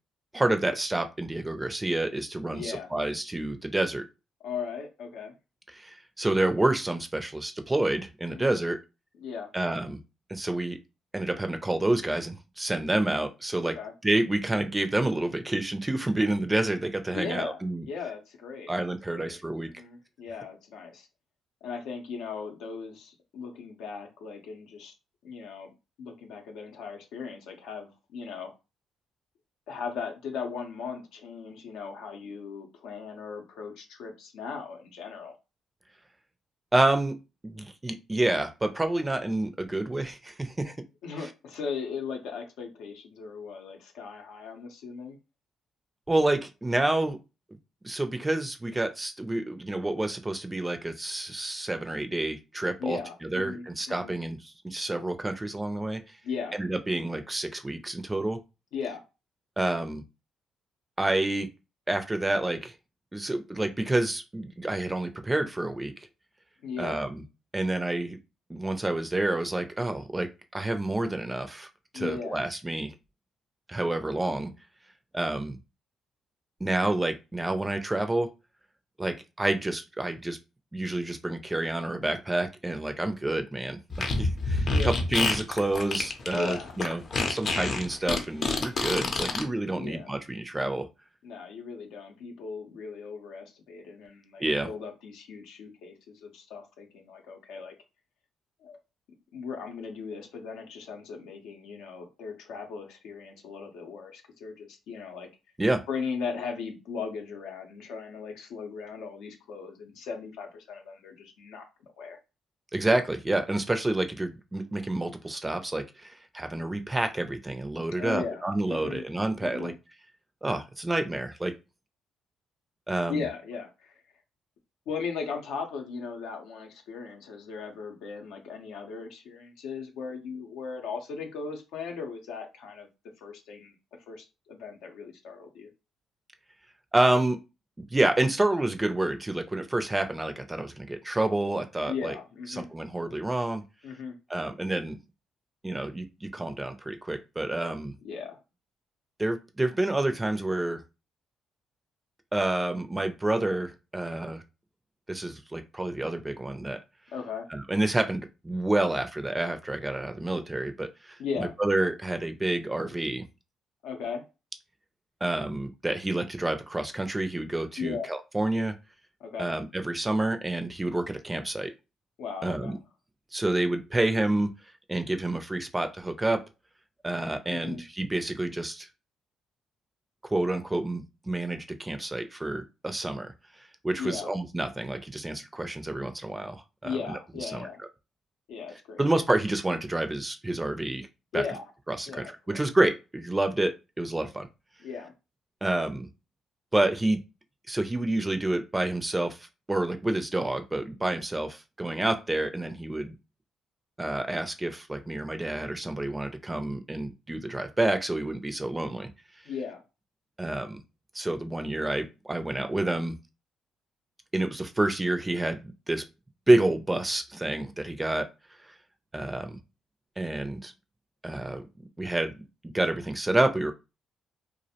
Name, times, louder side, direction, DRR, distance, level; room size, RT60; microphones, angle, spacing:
voice 1, 0.3-4.0 5.8-8.8 9.5-10.0 10.3-10.8 11.1-13.8 14.0-17.9 18.7-19.7 36.7-37.2 37.4-40.7 46.1-47.2 47.8-53.0 53.3-56.0 56.5-58.4 59.6-60.0 61.0-61.5 61.9-62.7 63.1-65.9 66.8-67.2 67.5-68.2 68.5-71.7 71.9-72.9 73.7-74.5 75.1-75.6 76.6-78.3 79.0-80.4 80.7-90.9 94.4-94.7 105.6-105.8 112.7-119.7 120.4-121.5 122.9-123.2 136.9-137.4 137.9-142.1 142.5-143.6 144.3-145.0 145.6-147.9 149.2-150.8 152.3-154.4 155.1-156.8 157.5-163.3 165.2-168.7 169.4-171.7 172.4-172.8 173.3-174.5 174.9-176.5 177.0-178.9 180.2-183.3 183.8-187.0 187.4-187.9 189.0-191.1 191.3-191.4 191.9-194.5 195.6-196.1 196.7-197.2 197.7-203.1 204.0-209.1 210.4-210.8 211.1-213.2 214.3-216.0 216.5-218.3 219.1-219.6 220.2-220.7 221.2-221.6 222.0-223.7, right 2 dB, 15° right, 8 dB, 0.4 m, -28 dB
voice 2, 2.5-2.9 4.4-5.3 8.3-8.6 9.2-9.5 13.7-13.9 17.1-17.6 17.9-18.7 19.1-19.4 19.6-21.1 21.6-24.9 25.2-25.7 26.0-28.5 29.7-35.4 41.0-45.2 52.8-54.2 56.2-56.6 58.7-59.0 66.6-67.1 71.9-72.4 84.6-85.0 86.3-86.7 89.7-90.1 91.2-95.9 96.2-97.7 98.6-98.8 99.3-105.3 105.9-112.2 118.0-118.4 118.7-119.0 119.4-119.7 123.1-124.0 124.9-132.9 133.2-133.7 134.1-135.7 141.9-142.7 143.8-144.2 148.0-148.4 157.1-157.5 161.2-161.5 163.8-164.2 167.8-168.1 169.2-169.5 172.2-172.8 177.5-177.8 184.0-184.3 186.8-187.8 188.5-189.0 191.3-191.7 192.1-192.6 194.8-195.1 209.5-209.8, left 5 dB, 90° left, 3 dB, 0.6 m, -37 dB
Fart, 83.9-89.4, left 3 dB, 50° left, 0.5 m, -27 dB
2.4 x 2.0 x 2.8 m, 0.28 s
cardioid pair, 90°, 0 cm